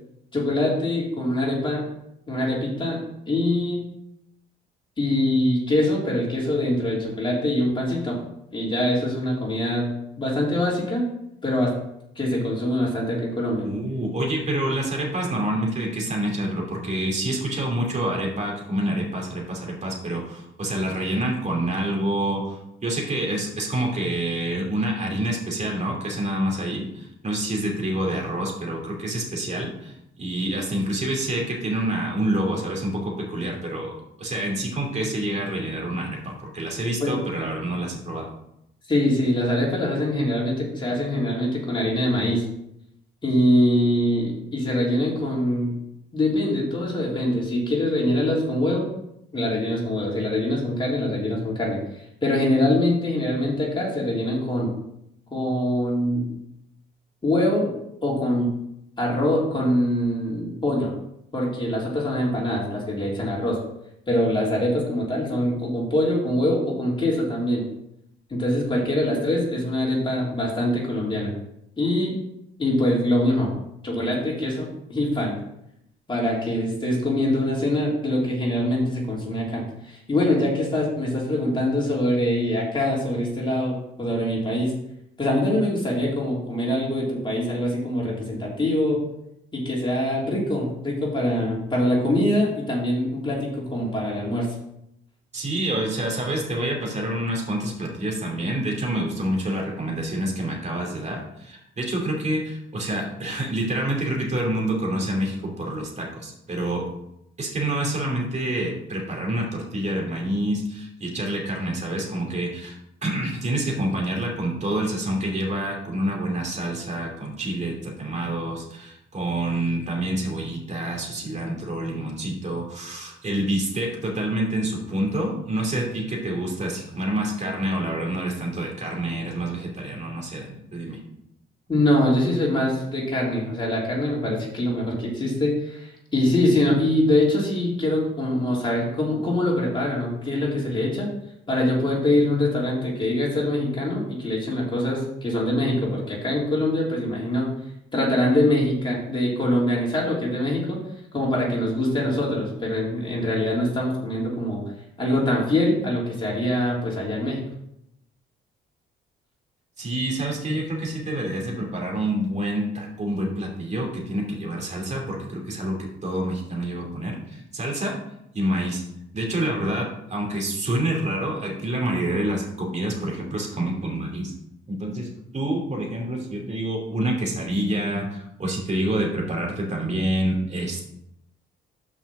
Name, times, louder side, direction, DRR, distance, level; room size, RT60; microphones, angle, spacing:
voice 1, 0.3-1.8 2.3-3.0 3.3-3.8 5.0-8.1 8.5-11.1 11.4-11.8 12.2-13.7 37.0-37.1 38.9-42.4 43.2-45.8 46.1-48.9 49.3-51.8 52.2-54.8 55.3-56.3 57.2-57.7 58.0-58.5 59.0-60.9 61.3-63.6 64.1-67.7 68.3-71.3 71.8-72.2 72.6-73.5 73.8-75.3 76.1-84.7 85.2-89.0 89.5-94.5 131.7-141.1 141.5-147.5 147.9-150.8 151.1-154.6 155.0-157.4, left 1 dB, 25° left, -4 dB, 3.6 m, -23 dB
voice 2, 13.6-38.3 95.3-106.8 107.4-131.0 159.8-168.0 168.3-168.8 169.1-174.3 174.7-180.9, right 1 dB, 35° right, 0 dB, 2.8 m, -27 dB
6.2 x 5.5 x 6.1 m, 0.79 s
cardioid pair, 90°, 20 cm